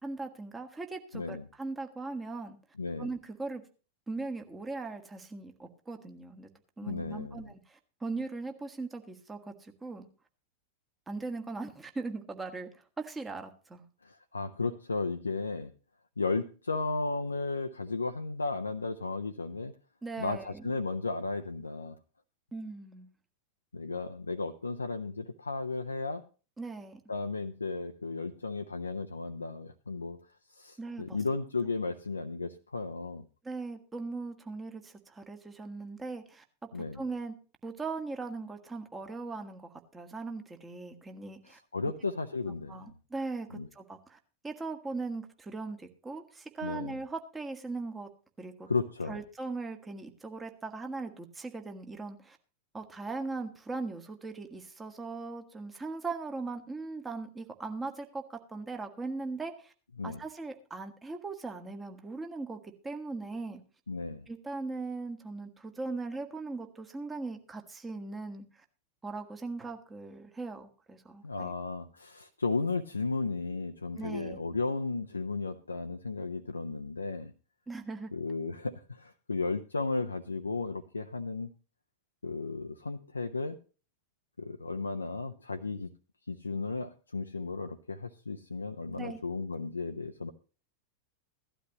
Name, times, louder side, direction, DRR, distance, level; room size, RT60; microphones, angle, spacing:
voice 1, 0.0-2.6 3.0-3.6 4.1-6.5 6.8-10.1 11.1-13.8 20.0-20.7 22.5-23.1 26.6-27.0 30.8-31.2 33.4-36.4 36.9-37.3 37.6-41.6 42.7-44.2 44.4-48.1 48.4-48.7 49.1-52.4 52.7-59.7 60.0-63.6 64.3-68.6 69.0-71.5 73.9-74.4 77.7-78.1 88.9-89.2, right 3 dB, 15° right, 6 dB, 1.6 m, -39 dB
voice 2, 1.1-1.5 2.8-3.1 6.8-7.5 14.0-15.7 16.2-19.7 20.2-22.0 23.7-26.2 27.1-30.2 30.5-33.2 36.7-37.0 41.7-42.9 43.5-43.7 46.6-47.0 48.7-49.2 60.0-60.2 63.9-64.2 71.2-77.3 78.1-81.5 82.2-83.6 84.4-85.9 86.3-90.3, left 3 dB, 80° left, 6 dB, 0.6 m, -34 dB
17.0 x 12.0 x 3.0 m, 0.36 s
figure-of-eight pair, 90°, 0 cm